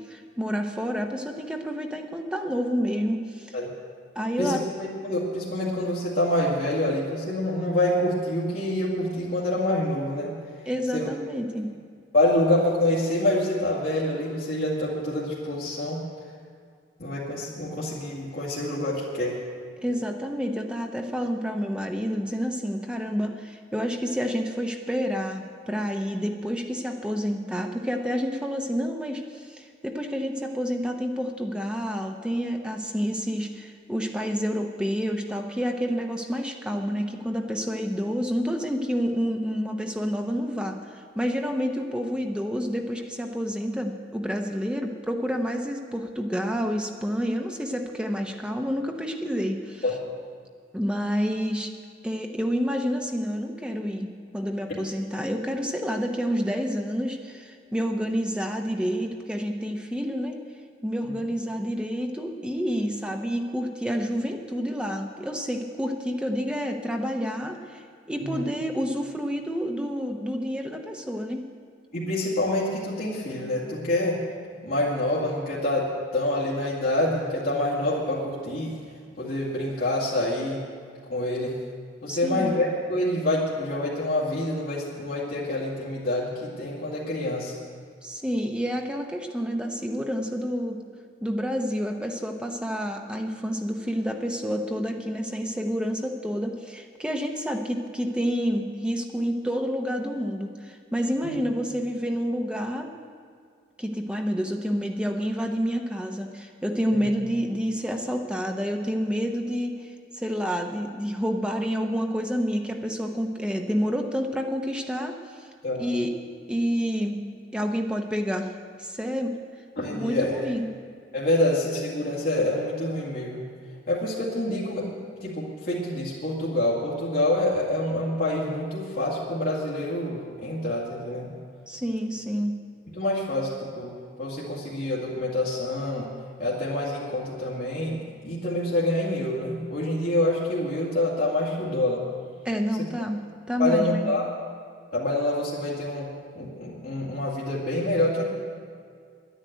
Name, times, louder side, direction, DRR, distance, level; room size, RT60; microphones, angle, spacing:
voice 1, 0.1-3.6 4.1-4.6 10.7-11.7 19.8-49.8 50.7-51.7 52.0-60.4 60.8-71.4 82.1-82.5 88.0-90.8 91.2-102.9 103.8-115.5 115.8-116.1 116.5-117.2 117.5-118.5 118.8-119.3 119.9-120.7 131.7-132.5 142.4-143.2 143.5-144.1, equal, 5° right, 3 dB, 0.8 m, -29 dB
voice 2, 4.4-10.3 10.9-11.1 12.1-16.0 17.0-19.4 49.8-50.0 68.2-68.4 71.9-74.2 74.6-78.7 79.2-80.6 81.1-81.6 82.0-87.5 101.2-101.4 106.9-107.1 115.6-115.8 119.8-120.4 121.1-123.4 123.9-124.9 125.2-131.3 132.9-136.1 136.4-142.0 143.6-144.3 144.9-146.1 146.4-148.3, left 1 dB, 55° left, -6 dB, 2.3 m, -26 dB
11.0 x 10.0 x 8.9 m, 2.1 s
head